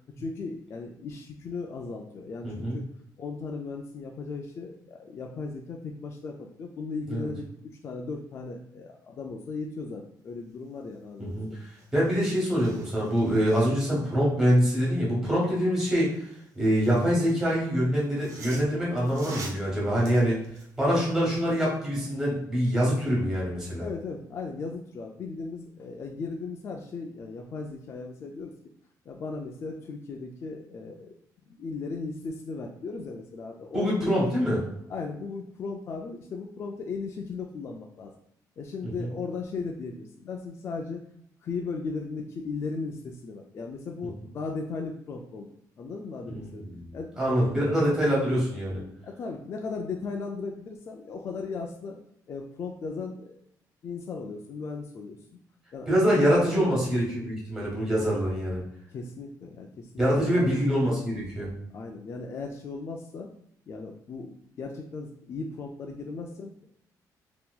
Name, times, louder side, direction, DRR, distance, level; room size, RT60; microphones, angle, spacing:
voice 1, 0.2-2.8 3.2-11.7 23.8-28.5 29.1-31.1 31.5-34.3 34.9-38.1 38.6-41.0 41.4-45.5 45.8-46.6 46.9-47.5 49.0-52.0 52.3-53.4 53.8-55.2 55.7-56.8 58.9-60.6 61.7-63.3 63.7-66.7, left 4 dB, 40° left, 2 dB, 0.3 m, -37 dB
voice 2, 2.4-2.8 7.1-7.3 11.2-11.5 11.9-16.3 16.5-20.4 20.8-23.9 33.7-34.6 46.3-48.8 55.9-58.6 60.0-61.5, equal, 5° right, -6 dB, 1.4 m, -25 dB
sound 1, 11.3-11.4 11.7-13.9 16.1-17.1 17.9-21.3 21.7-21.8, right 2 dB, 50° right, 0.7 m, -46 dB
3.6 x 2.9 x 2.2 m, 0.73 s
cardioid pair, 170°, 7 cm